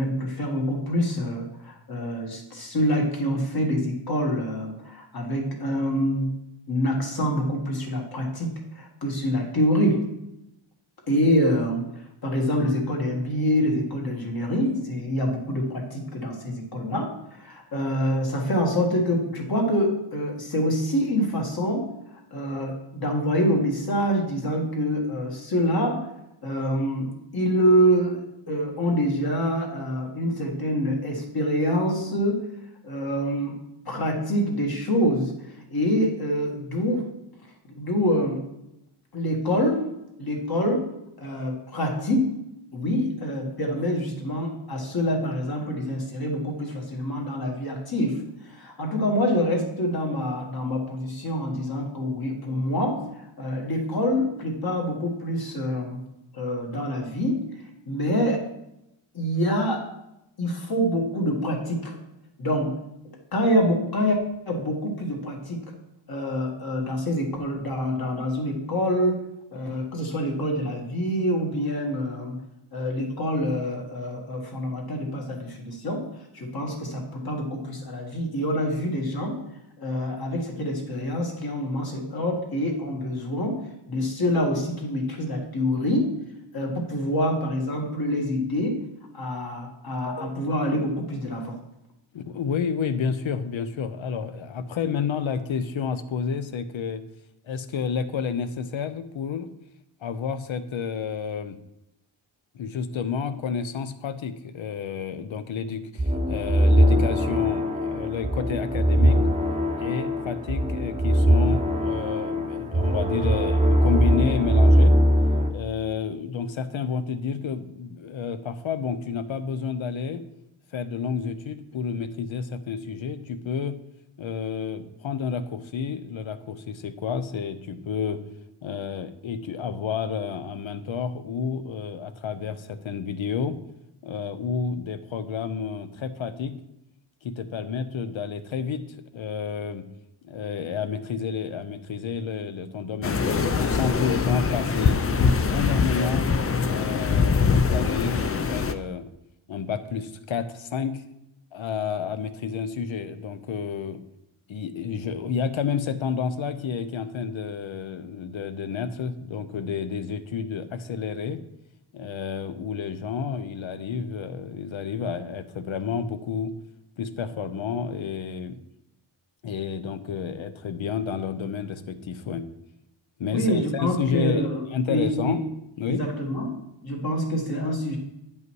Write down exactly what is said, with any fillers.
de faire beaucoup plus euh, euh, ceux-là qui ont fait des écoles euh, avec un, un accent beaucoup plus sur la pratique que sur la théorie. Et euh, par exemple, les écoles de M B A, les écoles d'ingénierie, il y a beaucoup de pratiques dans ces écoles-là. Euh, ça fait en sorte que je crois que euh, c'est aussi une façon euh, d'envoyer le message disant que euh, ceux-là, euh, ils euh, ont déjà euh, une certaine expérience euh, pratique des choses et euh, d'où euh, l'école, l'école euh, pratique, oui, euh, permet justement à ceux-là, par exemple, de s'insérer beaucoup plus facilement dans la vie active. En tout cas, moi, je reste dans ma, dans ma position en disant que oui, pour moi, euh, l'école prépare beaucoup plus euh, euh, dans la vie, mais il, y a, il faut beaucoup de pratique. Donc, quand il y a beaucoup, quand il y a beaucoup plus de pratique euh, euh, dans ces écoles, dans, dans, dans une école, euh, que ce soit l'école de la vie ou bien euh, euh, l'école euh, euh, fondamentale de par sa définition, je pense que ça prépare beaucoup plus à la vie. Et on a vu des gens euh, avec cette expérience qui ont vraiment ce ordre et ont besoin de ceux-là aussi qui maîtrisent la théorie euh, pour pouvoir, par exemple, les aider à, à, à pouvoir aller beaucoup plus de l'avant. Oui, oui, bien sûr, bien sûr. Alors, après, maintenant, la question à se poser, c'est que est-ce que l'école est nécessaire pour avoir cette, euh, justement, connaissance pratique? euh, Donc, l'éduc euh, l'éducation, euh, le côté académique et pratique euh, qui sont, euh, on va dire, euh, combinés et mélangés. Euh, donc, certains vont te dire que euh, parfois, bon, tu n'as pas besoin d'aller faire de longues études pour maîtriser certains sujets. Tu peux euh, prendre un raccourci. Le raccourci, c'est quoi? C'est tu peux euh, et tu avoir un mentor ou euh, à travers certaines vidéos euh, ou des programmes très pratiques qui te permettent d'aller très vite euh, et à maîtriser, les, à maîtriser le, le, ton domaine sans pour autant passer énormément euh, un bac plus quatre, cinq à, à maîtriser un sujet. Donc, euh, il, je, il y a quand même cette tendance-là qui est, qui est en train de, de, de naître, donc des, des études accélérées euh, où les gens, ils arrivent, ils arrivent à être vraiment beaucoup plus performants et, et donc euh, être bien dans leur domaine respectif. Ouais. Mais oui, c'est un sujet que, intéressant. Oui, exactement. Oui. Je pense que c'est un sujet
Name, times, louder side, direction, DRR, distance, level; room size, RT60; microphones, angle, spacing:
voice 1, 0.0-6.3 6.7-10.0 11.1-21.9 22.3-26.1 26.4-32.4 32.8-33.6 33.8-37.1 37.6-38.5 39.1-39.9 40.2-40.9 41.2-42.4 42.7-56.0 56.3-57.4 57.9-58.4 59.1-59.8 60.4-61.9 62.4-62.8 63.3-64.2 64.5-65.6 66.1-69.2 69.5-72.4 72.7-76.0 76.3-79.4 79.8-83.6 83.9-86.1 86.5-88.8 89.1-91.6 173.3-174.6 174.9-175.3 175.9-178.0, equal, 45° left, 0 dB, 1.8 m, -26 dB
voice 2, 92.1-97.0 97.5-99.5 100.0-101.6 102.5-109.2 109.8-114.9 115.5-120.2 120.7-123.8 124.2-128.2 128.6-133.6 134.0-136.5 137.2-138.8 139.1-139.8 140.2-145.0 145.5-146.3 146.7-149.1 149.5-151.0 151.5-154.0 154.5-161.4 161.9-166.5 167.0-168.6 169.4-172.4 173.2-175.4 175.8-176.1, left 6 dB, 70° left, 12 dB, 0.7 m, -30 dB
sound 1, 106.0-115.5, equal, 15° right, 0.7 m, -21 dB
sound 2, 143.0-148.7, left 5 dB, 30° left, 0.4 m, -23 dB
9.6 x 5.5 x 4.6 m, 0.86 s
wide cardioid pair, 165°, 49 cm